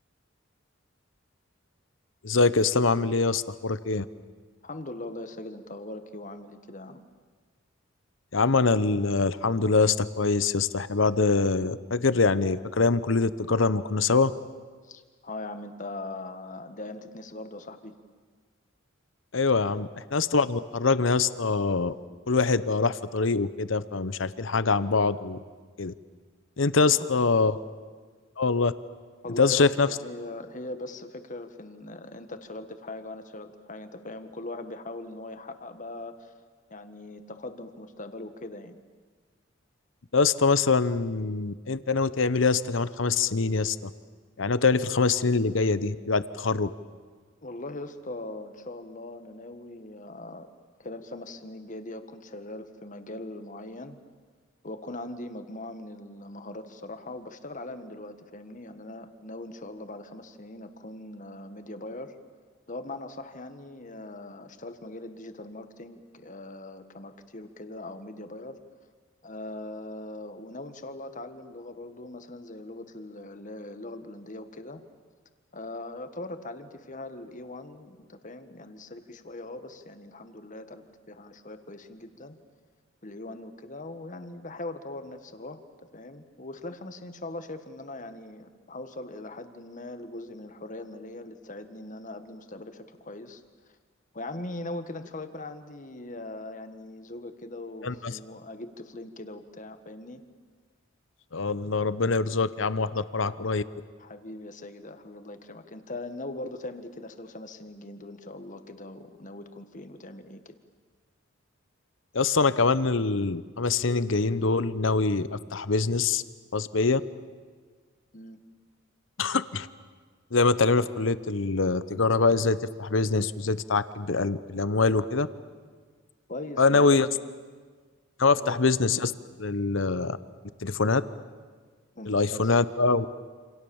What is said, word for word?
ازيك يا اسلام؟ عامل ايه يا اسطى؟ اخبارك ايه؟ الحمد لله والله يا ساجد، انت اخبارك ايه وعامل ايه كده يا عم؟ يا عم انا ال- الحمد لله يا اسطى، كويس يا اسطى. احنا بعد، فاكر يعني فاكر ايام كليه التجاره لما كنا سوا؟ اه يا عم انت، ده ايام تتنسي برضه يا صاحبي. ايوه يا عم، احنا يا اسطى بعد ما اتخرجنا يا اسطى كل واحد بقى راح في طريق وكده، فمش عارفين حاجه عن بعض وكده. انت يا اسطى، اه والله، انت يا والله اسطى يا شايف اسطى، نفسك؟ هي هي بس فكرة في ان انت اتشغلت في حاجة وانا اتشغلت في حاجة، انت فاهم، وكل واحد بيحاول ان هو يحقق بقى يعني تقدم في مستقبله وكده يعني. انت يا اسطى مثلا، انت ناوي تعمل ايه يا اسطى كمان خمس سنين يا اسطى؟ يعني ناوي تعمل ايه في الخمس سنين اللي جايه دي بعد التخرج؟ والله يا اسطى، ان شاء الله انا ناوي آه، خلال خمس سنين الجاية دي اكون شغال في مجال معين، واكون عندي مجموعة من المهارات الصراحة وبشتغل عليها من دلوقتي، فاهمني؟ يعني انا ناوي ان شاء الله بعد خمس سنين اكون ميديا باير. ده هو بمعنى صح يعني آه، اشتغل في مجال الديجيتال ماركتينج آه، كماركتير وكده او ميديا باير. آه، وناوي ان شاء الله اتعلم لغة برضو مثلا زي لغة ال- اللغة البولندية وكده. آه، يعتبر اتعلمت فيها ال إيه وان، انت فاهم، يعني لسه لي فيه شوية اه بس يعني الحمد لله اتعلمت فيها شوية كويسين جدا في الاي وان وكده، ويعني بحاول اطور نفسي اهو، انت فاهم. وخلال خمس سنين ان شاء الله شايف ان انا يعني هوصل الى حد ما لجزء من الحريه الماليه اللي تساعدني ان انا ابني مستقبلي بشكل كويس. ويا عمي ناوي كده ان شاء الله يكون عندي آه، يعني زوجه كده و- واجيب طفلين كده وبتاع، فاهمني؟ شاء الله ربنا يرزقك يا عم، واحضر فرحك قريب كده. حبيبي يا ساجد يا حبيبي، الله يكرمك. انت ناوي برضو تعمل ايه كده خلال الخمس سنين الجايين دول ان شاء الله كده؟ وناوي تكون فين وتعمل ايه كده؟ يا اسطى انا كمان الخمس سنين الجايين دول ناوي افتح بيزنس خاص بيا، مم. زي ما اتعلمنا في كليه التجاره بقى، ازاي تفتح بيزنس وازاي تتعامل بالأل- بالاموال وكده. كويس فانا ناوي يا والله. اسطى، ناوي افتح بيزنس يا اسطى لل- للتليفونات، ممتاز. الايفونات بقى،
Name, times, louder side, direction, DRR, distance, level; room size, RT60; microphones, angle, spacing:
voice 1, 2.2-4.1 8.3-14.3 19.3-21.9 22.3-25.4 25.8-25.9 26.6-27.6 28.4-28.7 29.4-29.9 40.1-43.9 44.4-46.7 97.8-98.1 101.3-103.6 112.1-116.2 116.5-117.0 119.2-119.7 120.3-125.3 126.6-127.1 128.2-129.1 129.4-130.2 130.6-131.0 132.1-133.1, left 4 dB, 65° left, 15 dB, 0.9 m, -24 dB
voice 2, 4.6-7.0 14.8-17.9 19.7-19.8 26.8-27.1 29.2-36.3 36.7-38.8 47.4-50.5 50.8-54.0 54.6-62.2 62.7-68.6 69.2-74.8 75.5-82.4 83.0-85.6 85.9-93.4 94.1-100.2 103.2-103.6 104.0-110.6 118.1-118.4 126.3-127.2 128.4-128.6 131.9-132.6, left 2 dB, 40° left, 9 dB, 1.6 m, -40 dB
28.0 x 27.5 x 7.2 m, 1.5 s
head